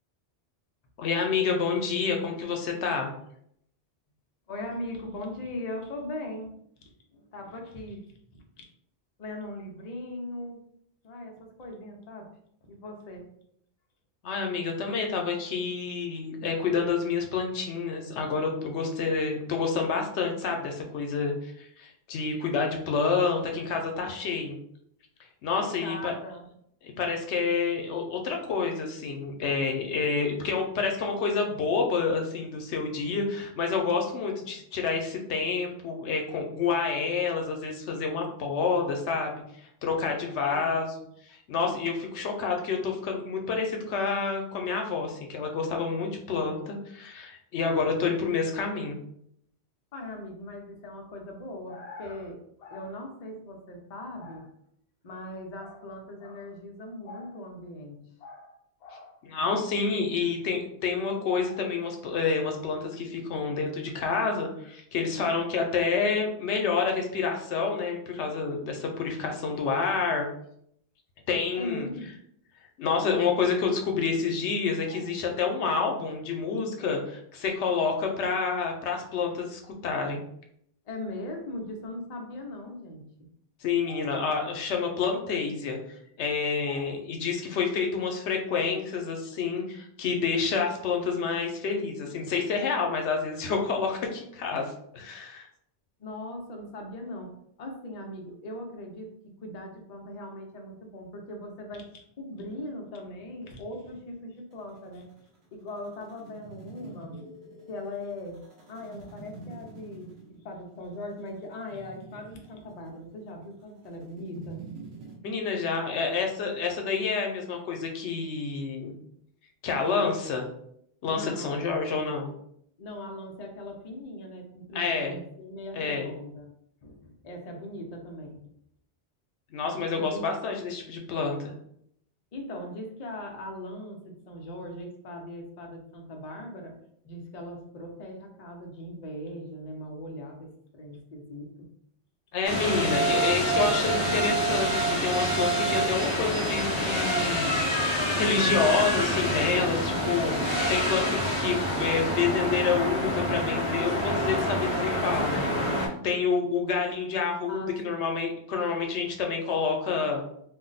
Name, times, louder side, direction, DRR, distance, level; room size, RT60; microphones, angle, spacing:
voice 1, 1.0-3.1 14.2-24.6 25.4-26.1 26.8-39.3 39.8-40.9 41.3-49.0 59.3-70.3 71.3-71.9 72.8-80.2 83.6-85.8 86.2-95.5 115.2-118.9 119.6-120.5 121.0-122.3 124.7-125.2 125.7-126.1 129.5-131.5 142.3-147.6 147.9-160.2, left 5 dB, 80° left, 2 dB, 0.9 m, -28 dB
voice 2, 4.5-6.6 7.1-8.6 9.2-10.6 11.0-12.3 12.7-13.3 25.6-26.5 40.5-41.0 49.9-54.5 55.0-59.2 61.4-61.6 69.6-69.8 71.5-72.2 73.1-73.3 74.8-75.1 80.9-83.3 83.8-84.2 85.2-85.3 86.6-86.9 94.0-94.1 96.0-99.1 99.4-105.1 105.5-107.2 107.7-108.4 108.7-114.6 121.1-121.7 122.8-126.5 126.8-128.4 129.9-130.2 132.3-136.7 137.0-141.7 157.5-158.0, left 1 dB, 50° left, 2 dB, 0.5 m, -40 dB
sound 1, 104.5-115.2, right 3 dB, 70° right, 0.9 m, -47 dB
sound 2, 142.4-155.9, equal, 30° right, 0.8 m, -27 dB
2.5 x 2.0 x 3.8 m, 0.71 s
omnidirectional pair, 1.2 m